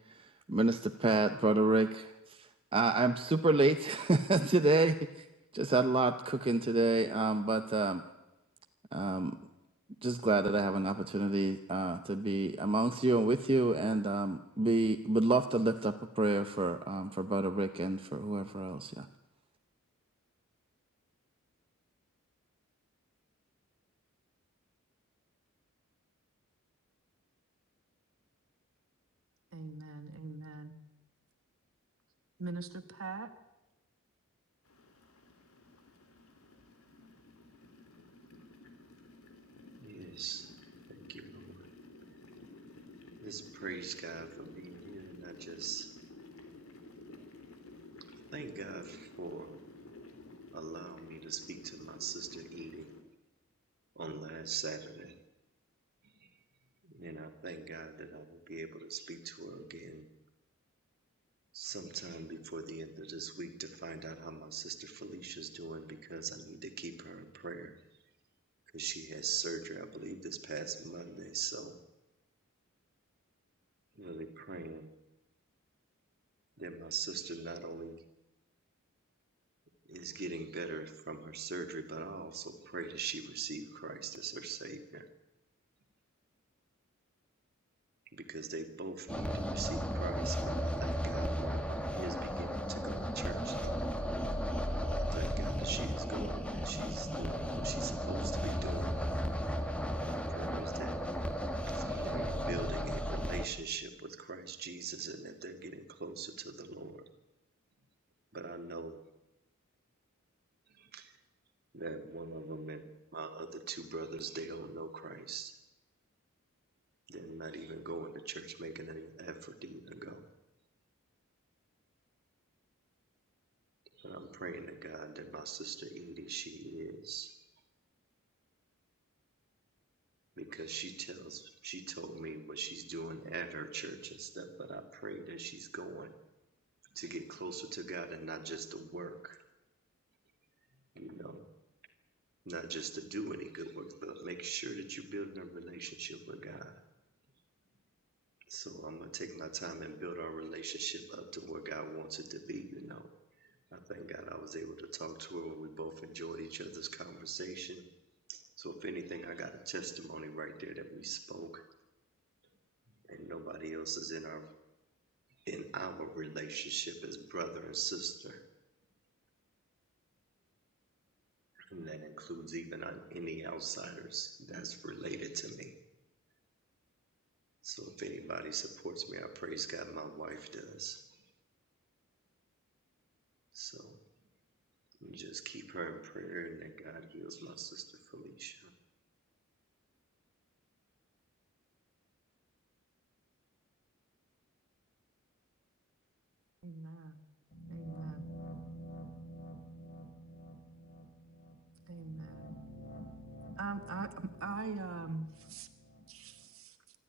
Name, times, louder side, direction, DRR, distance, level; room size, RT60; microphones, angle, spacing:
voice 1, 0.5-2.1 2.7-5.2 5.5-8.0 8.9-9.4 10.0-19.1, right 2 dB, 25° right, 7 dB, 0.7 m, -29 dB
voice 2, 29.5-30.7 32.4-33.3 196.6-197.2 197.7-198.3 201.9-202.5 203.6-205.7 206.1-206.7, right 3 dB, 70° right, 9 dB, 1.3 m, -42 dB
sound 1, 34.6-53.0, left 2 dB, 85° left, 3.2 m, -53 dB
voice 3, 39.8-40.5 40.9-41.6 43.2-45.9 48.3-49.6 50.5-52.9 54.0-55.2 56.8-60.1 61.5-67.8 68.7-71.8 74.0-74.9 76.6-78.0 79.9-85.0 88.1-93.8 95.0-98.9 100.0-101.0 101.7-107.0 108.3-109.0 110.8-111.1 111.7-112.9 113.1-115.5 117.1-120.2 124.0-127.3 130.4-136.1 136.9-139.4 141.0-141.4 142.5-146.7 148.5-153.0 153.4-157.8 158.3-161.6 163.1-164.4 165.5-168.4 171.7-175.7 177.6-181.0 183.5-183.9 185.0-187.9 188.1-188.7, right 4 dB, 45° right, 7 dB, 2.2 m, -42 dB
sound 2, 89.1-103.5, equal, 5° left, 1.5 m, -35 dB
sound 3, 197.5-206.4, equal, 45° left, 3.1 m, -49 dB
25.5 x 12.5 x 9.9 m, 0.97 s
head